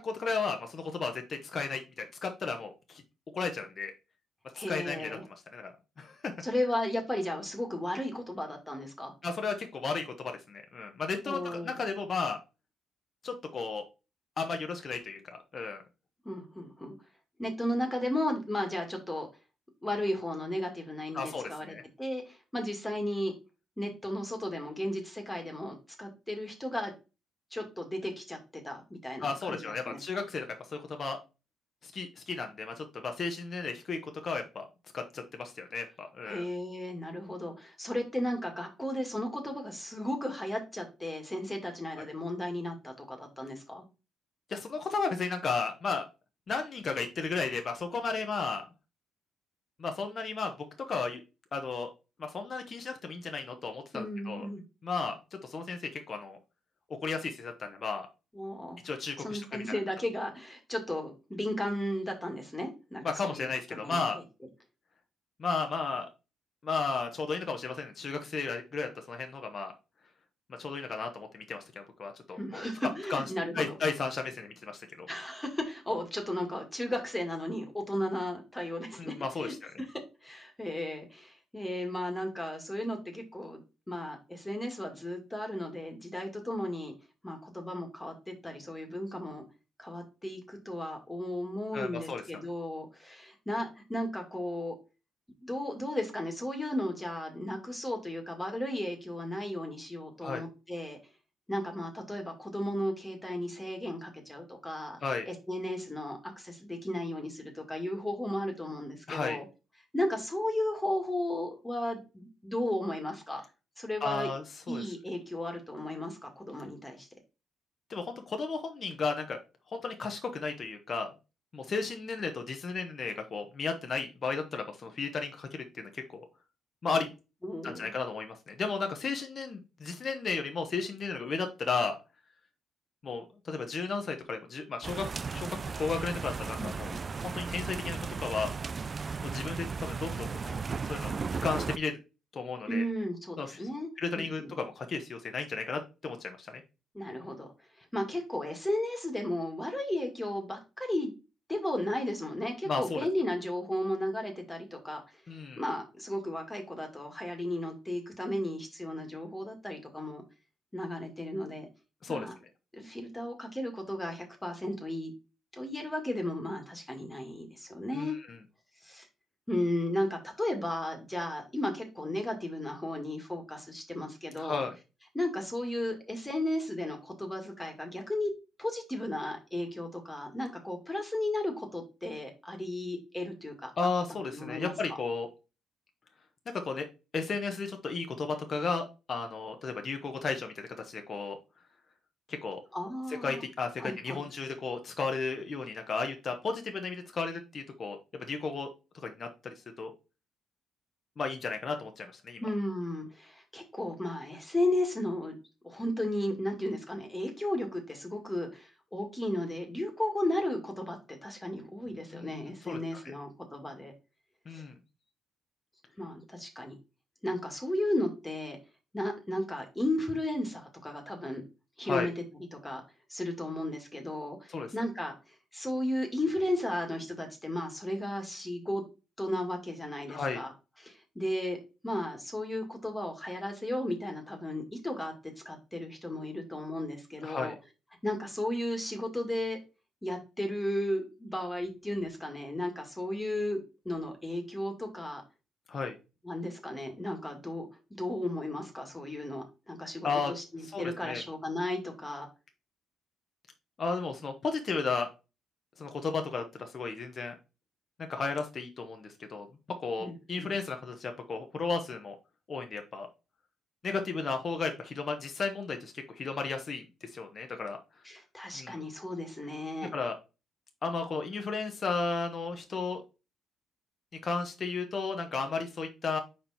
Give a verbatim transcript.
これは、まあ、その言葉は絶対使えないみたいな、使ったらもう、き怒られちゃうんで、まあ、へ使えないみたいになってえ。ましたね、だから。それはやっぱりじゃあ、すごく悪い言葉だったんですか？あ、それは結構悪い言葉ですね。うん。まあ、ネットおの中中でお。も、まあ、ちょっとこう、あんまよろしくないというか、うん。ふんふんふん。ネットの中でも、まあ、じゃあ、ちょっと悪い方のネガティブな意味あ、で使われそうですね。てて、ま、実際にネットの外でも現実世界でも使ってる人がちょっと出てきちゃってたみたいなあ、そうでしょうね。やっぱ感じですね。中学生とかやっぱそういう言葉好き好きなんで、ま、ちょっと、ま、精神年齢低い子とかはやっぱ使っちゃってましたよね、やっぱ。うん。へえ、なるほど。それってなんか学校でその言葉がすごく流行っちゃって、先生たちのはい。間で問題になったとかだったんですか？いや、その言葉は別になんか、まあ、何人かが言ってるぐらいで、ま、そこまでまあ、ま、そんなにまあ、僕とかはゆあの、ま、そんなに気にしなくてもいいんじゃないのとは思ってたんですけど、うんうん。まあ、ちょっとその先生結構あの、怒りやすい先生だったんで、まあ、も一応忠う、そ告しとくみの先たいな。生だけがちょっと敏感だったんですね。なんま、かもかそういうしれないですけど、まあ、言葉に対して。まあまあ、まあ、ちょうどいいのかもしれませんね。中学生ぐらいぐらいだったらその辺の方がまあ、ま、ちょうどいいのかなと思って見てましたけど、僕はちょっとこう、ふか俯瞰してだいなるほど。第三者目線で見てましたけど。お、ちょっとなんか中学生なのに大人な対応ですね。うん、ま、そうでしたよね。ええ。ええ、まあ、なんかそういうのって結構、まあ、エスエヌエス はずっとあるので、時代とともに、まあ、言葉も変わってったり、そういう文化も変わっていくとは思ううん、ま、んですけそうですよね。ど、ななんかこう、どうどうですかね、そういうのをじゃあ、なくそうというか、悪い影響はないようにしようと思っはい。て、なんか、まあ、例えば子供の携帯に制限かけちゃうとか、はい。エスエヌエス のアクセスできないようにするとかいう方法もあると思うんですけはい。ど、なんかそういう方法はどう思いますか？それはいああ、そうですね。い影響あると思いますか？子供に対して。でもほんと子供本人がなんか、ほんとに賢くないというか、もう精神年齢と実年齢がこう見合ってない場合だったらば、そのフィルタリングかけるっていうのは結構、ま、ありおお。なんじゃないかなと思いますね。でもなんか精神年実年齢よりも精神年齢が上だったら、もう例えば十何歳とかでも、じゅま、小学小学校高学年とかだったらなんかもう、ほんとに天才的な子とかは、もう自分で多分どんどんそういうの俯瞰して見れると思うので、うん、そうそのフですね。ィルタリングうんうん。とかもかける必要性ないんじゃないかなって思っちゃいましたね。なるほど。ま、結構 エスエヌエス でも悪い影響ばっかりでもないですもんね。結まあ、構そうですね。便利な情報も流れてたりとか、うん。まあ、すごく若い子だと流行りに乗っていくために必要な情報だったりとかも流れてるので、まあ、そうですね。フィルターをかけることがひゃくパーセントいいと言えるわけでも、まあ、確かにないですようんうね。ん。うーん、なんか例えば、じゃあ、今結構ネガティブな方にフォーカスしてますけど、はい。なんかそういう エスエヌエス での言葉遣いが逆にポジティブな影響とか、なんかこうプラスになることってあり得るというか、あっああ、たとそうですね。やっぱり思いますか？こう、なんかこうね、エスエヌエス でちょっといい言葉とかが、あの、例えば流行語大賞みたいな形でこう、結構あ世界的あ、世あ、界的、日はいはい。本中でこう使われるように、なんかああいったポジティブな意味で使われるっていうとこう、やっぱ流行語とかになったりすると、ま、いいんじゃないかなと思っちゃいましたね、う今。ーん。結構、まあ、エスエヌエス の本当に何て言うんですかね、影響力ってすごく大きいので、流行語なる言葉って確かに多いですよね、うん、そうですよ エスエヌエス ね。の言葉で。うん。まあ、確かに。なんかそういうのって、ななんかインフルエンサーとかが多分広はい。めてたりとかすると思うんですけど、そうですよね。なんかそういうインフルエンサーの人たちって、まあ、それが仕事なわけじゃないですはい。か。で、まあ、そういう言葉を流行らせようみたいな多分意図があって使ってる人もいると思うんですけど、はい。なんかそういう仕事でやってる場合っていうんですかね、なんかそういうのの影響とかはい。なんですかね、なんかどうどう思いますか？そういうのは。なんか仕事ああ、として言ってるからそうですね。しょうがないとか。ああ、でもそのポジティブな、その言葉とかだったらすごい全然、なんか流行らせていいと思うんですけど、やっぱこう、うんインフルエンサーの形でやっぱこう、フォロワー数も多いんで、やっぱ、ネガティブな方がやっぱ広ま実際問題として結構広まりやすいですよね。だから、うん。確かにそうですね。だから、あんまこうインフルエンサーの人に関して言うと、なんかあまりそういった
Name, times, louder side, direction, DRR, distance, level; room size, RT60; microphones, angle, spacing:
voice 1, 0.0-3.0 3.3-3.9 4.5-5.2 5.5-6.3 9.2-12.4 13.2-13.8 14.4-15.8 21.1-21.8 29.2-31.2 31.8-34.7 34.9-36.5 42.0-42.1 44.5-46.0 46.5-48.6 49.8-51.2 51.5-51.9 52.2-54.5 54.8-55.2 55.4-56.4 57.0-58.1 58.8-59.8 63.0-64.2 65.4-66.1 66.6-69.7 70.6-72.7 73.1-73.2 73.5-75.1 79.0-79.5 91.7-92.2 100.2-100.4 105.0-105.3 109.1-109.4 114.0-114.8 117.9-119.4 119.7-121.1 121.5-126.3 126.8-127.1 127.6-132.0 133.0-135.5 135.8-136.9 137.2-138.5 139.2-141.2 141.4-142.0 142.3-142.8 143.4-143.7 144.0-146.6 152.7-153.0 155.3-155.6 162.0-162.3 167.9-168.4 174.4-174.8 183.8-185.3 186.6-186.8 187.1-191.4 192.3-192.6 193.1-198.7 198.9-199.9 201.2-202.4 212.1-212.8 214.5-214.8 221.8-222.1 224.5-224.7 230.1-230.4 237.2-237.6 245.7-246.0 250.0-250.3 250.7-251.2 253.8-255.1 255.8-257.3 258.1-259.5 259.8-262.2 262.5-263.1 263.8-267.8 268.5-268.8 269.9-270.2 270.8-273.0 274.2-276.2, left 4 dB, 45° left, 4 dB, 1.1 m, -34 dB
voice 2, 4.5-5.2 6.4-9.1 11.2-11.8 16.3-16.9 17.4-19.3 19.8-23.3 23.8-26.9 27.5-30.0 36.3-43.8 53.9-54.6 58.3-58.8 59.2-64.2 72.3-73.7 75.1-79.1 79.4-79.5 80.2-83.6 83.9-86.9 87.2-89.4 89.8-94.7 95.4-101.0 101.5-105.0 105.3-109.5 109.9-113.4 113.8-114.3 114.7-117.1 127.4-127.9 136.6-137.0 142.7-143.9 144.2-144.5 146.9-147.5 147.8-151.1 151.5-155.0 155.6-160.2 160.7-161.7 162.1-162.3 162.7-165.1 165.5-168.2 168.8-169.1 169.5-174.6 175.1-178.3 178.6-183.7 184.3-184.7 192.7-193.4 193.8-194.3 202.4-205.3 205.6-213.9 214.5-214.6 216.0-216.7 217.2-218.6 218.9-221.4 221.8-222.1 222.5-222.8 223.1-225.1 225.5-228.8 229.2-230.5 230.8-231.6 231.8-237.5 238.0-239.6 240.0-245.2 246.2-247.7 248.0-252.3 260.0-260.5 268.1-269.9, left 1 dB, 10° left, 3 dB, 2.0 m, -34 dB
sound 1, 134.8-141.8, right 5 dB, 35° right, 0.3 m, -36 dB
4.9 x 4.5 x 4.2 m, 0.29 s
cardioid pair, 90°, 0 cm